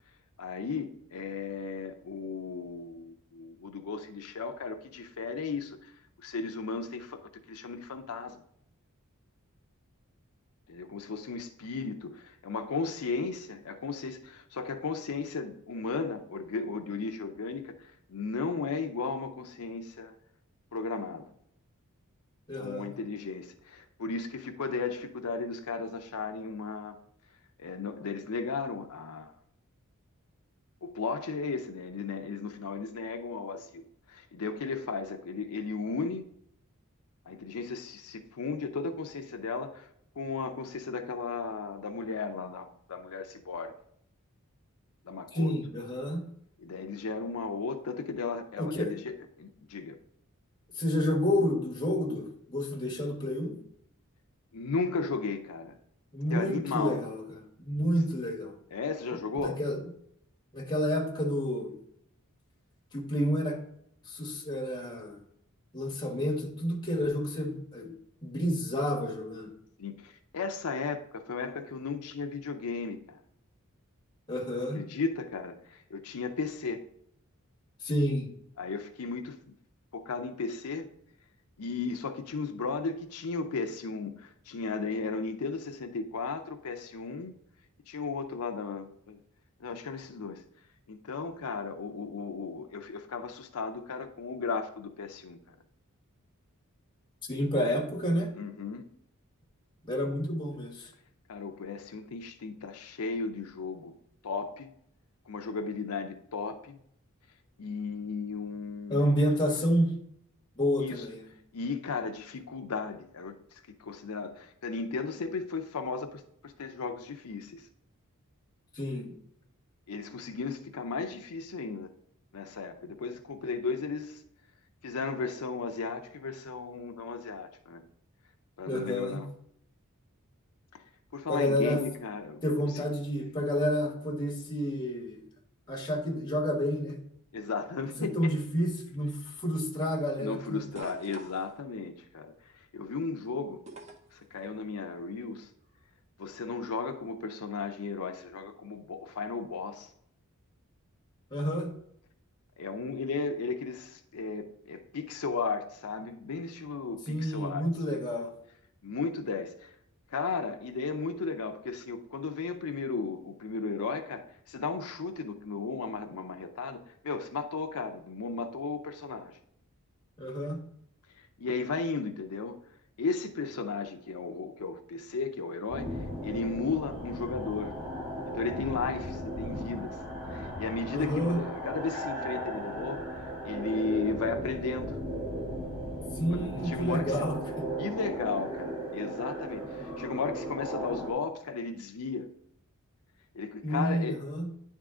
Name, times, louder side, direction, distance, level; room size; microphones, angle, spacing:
voice 1, 0.4-5.9 6.2-8.4 10.7-20.1 20.7-21.3 22.6-27.0 27.6-29.3 30.8-36.3 37.3-39.9 40.2-43.7 45.0-45.5 46.6-50.0 54.5-55.8 56.3-57.0 58.7-59.6 69.8-73.2 74.7-76.8 78.6-79.4 79.9-80.9 81.6-87.3 87.9-89.2 89.6-90.4 90.9-95.6 98.4-98.9 101.3-103.9 104.2-104.7 105.3-106.8 107.6-109.2 110.8-111.0 111.5-117.7 119.9-121.9 122.3-124.2 124.8-127.8 128.6-129.3 130.7-130.8 131.1-132.4 132.7-132.8 137.3-138.3 140.2-143.6 144.1-145.5 146.2-149.9 152.6-158.0 158.8-159.7 160.1-169.4 171.4-172.6 173.0-177.7 178.3-180.0 180.3-185.0 186.3-187.3 187.8-192.3 193.3-194.2, left 4 dB, 85° left, 0.6 m, -35 dB
voice 2, 22.5-22.9 45.3-46.2 48.6-48.9 50.8-53.6 56.1-58.6 59.4-59.8 60.5-61.7 62.9-63.6 64.1-65.2 65.7-67.9 68.2-69.5 74.3-74.8 77.8-78.3 97.3-98.3 99.9-100.9 108.9-109.9 110.6-111.3 118.7-119.1 128.7-129.2 131.3-131.8 132.4-135.2 135.7-137.0 137.8-139.2 139.4-140.6 151.3-151.7 157.1-158.3 170.2-170.6 180.9-181.4 186.1-187.7 193.6-194.5, equal, 20° left, 1.3 m, -30 dB
sound 1, 140.8-141.5 143.7-144.2 145.8-145.9, right 2 dB, 30° right, 0.7 m, -44 dB
sound 2, 175.7-191.1, equal, 5° right, 1.4 m, -36 dB
9.9 x 3.6 x 3.7 m
head